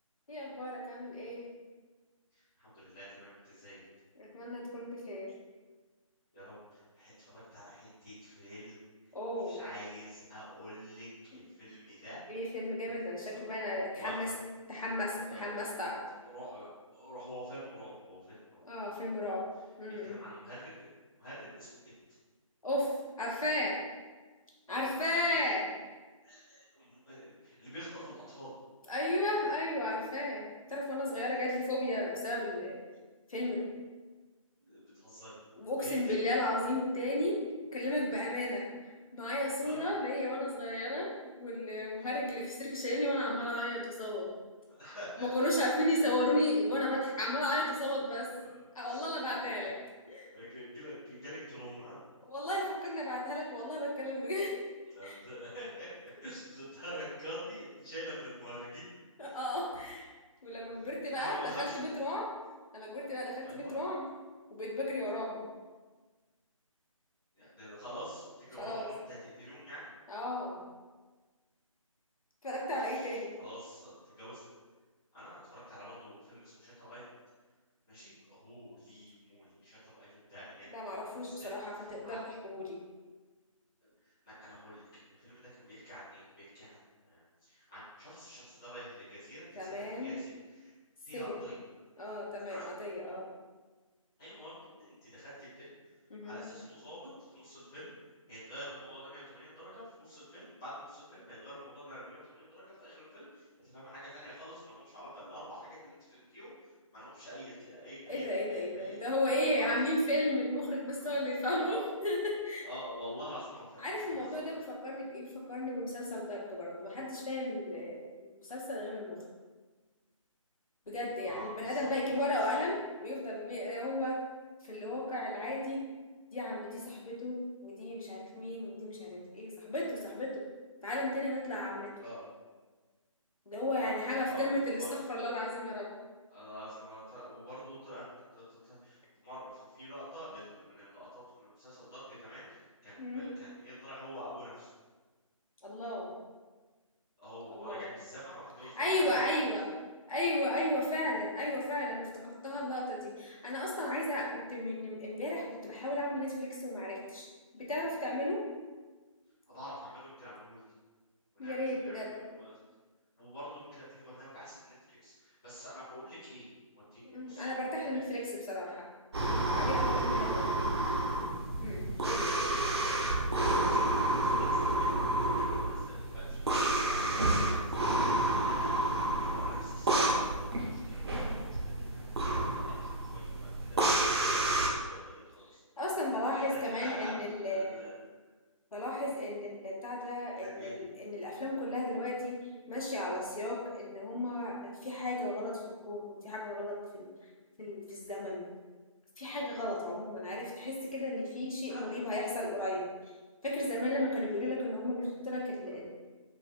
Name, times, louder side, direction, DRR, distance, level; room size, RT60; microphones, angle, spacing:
voice 1, 0.3-1.4 4.2-5.3 9.1-9.6 12.3-14.3 14.7-16.0 18.6-19.4 19.8-20.2 22.6-22.9 23.2-23.8 24.7-25.7 28.9-32.8 33.3-33.7 35.6-37.4 37.7-38.6 39.1-41.1 41.4-44.3 45.2-48.3 48.7-49.7 50.1-50.3 52.2-54.5 55.0-55.2 59.2-60.1 60.4-62.3 62.7-64.1 64.5-65.4 68.6-68.9 70.1-70.6 72.4-73.3 80.7-82.2 82.4-82.8 89.5-90.1 91.1-91.3 92.0-93.2 96.1-96.4 108.1-112.7 113.8-119.2 120.9-124.2 124.7-125.8 126.3-130.4 130.8-131.9 133.5-135.9 143.0-143.3 145.6-146.1 147.5-147.8 148.8-149.6 150.1-157.3 157.5-158.4 161.4-162.1 167.1-168.9 169.5-170.5 171.6-172.4 185.8-187.8 188.7-197.1 197.6-198.5 199.2-202.9 203.4-205.9, left 1 dB, 80° left, -3 dB, 0.8 m, -34 dB
voice 2, 2.3-3.8 6.3-8.8 9.4-11.1 11.3-12.2 12.8-12.9 13.2-13.6 13.9-14.3 15.2-15.6 16.2-18.9 19.2-19.4 20.0-20.9 21.2-21.7 25.3-25.5 26.2-28.5 31.1-31.4 34.6-35.4 35.8-36.1 39.5-39.8 44.8-45.3 48.4-49.7 50.3-52.0 54.9-58.9 61.2-62.0 63.4-63.8 67.4-69.9 72.6-74.5 75.1-77.1 77.9-81.0 81.2-82.2 84.2-84.8 85.2-86.8 87.0-90.7 91.0-91.5 92.5-93.2 94.2-95.7 96.2-97.9 98.3-106.5 106.9-109.8 110.9-111.4 112.6-114.6 121.2-121.9 122.4-122.6 132.0-132.2 133.8-135.0 136.3-138.0 138.3-144.7 147.2-149.3 159.5-160.6 161.3-162.6 163.2-166.5 166.9-167.5 167.8-168.0 170.0-170.5 172.2-176.4 176.8-178.9 179.2-185.6 186.0-187.1 187.4-188.0 190.3-190.7 201.7-201.9, equal, 5° left, -16 dB, 0.4 m, -48 dB
sound 1, 169.1-184.7, right 1 dB, 50° right, 0.5 m, -30 dB
3.1 x 2.5 x 2.5 m, 1.3 s
figure-of-eight pair, 160°, 18 cm